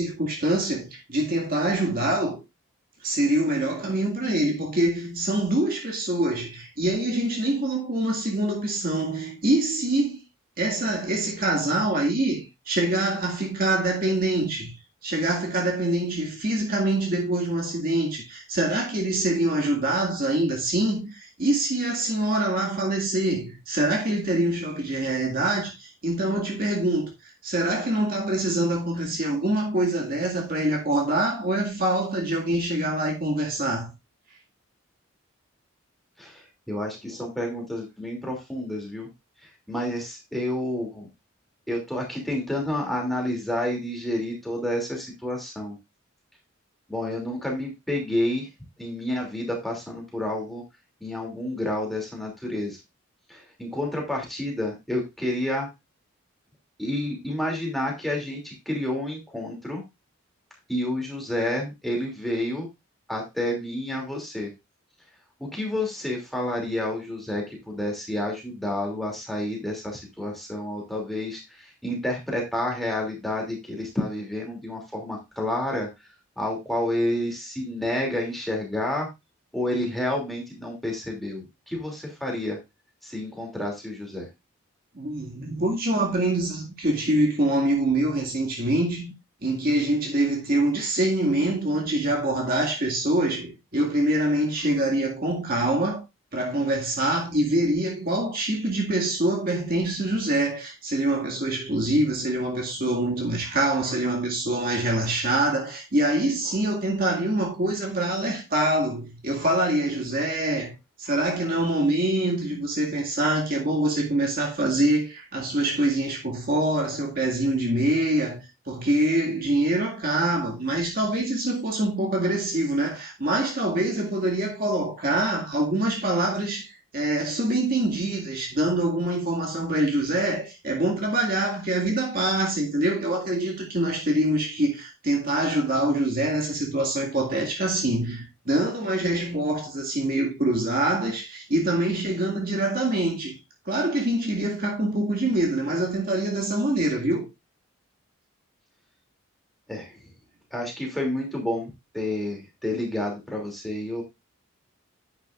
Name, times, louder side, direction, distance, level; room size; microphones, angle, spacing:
voice 1, 0.0-2.4 3.0-10.2 10.6-14.7 15.0-33.9 84.9-89.1 89.4-96.0 96.3-110.7 111.0-143.4 143.7-147.3, right 1 dB, 45° right, 2.0 m, -25 dB
voice 2, 36.2-39.1 39.4-41.1 41.7-45.8 46.9-48.5 48.8-50.6 51.0-52.8 53.3-55.7 56.8-59.8 60.7-62.7 63.1-64.5 65.4-75.9 76.4-79.1 79.5-82.6 83.0-84.3 149.7-150.1 150.5-154.0, left 1 dB, ahead, 2.7 m, -29 dB
10.5 x 8.8 x 2.5 m
head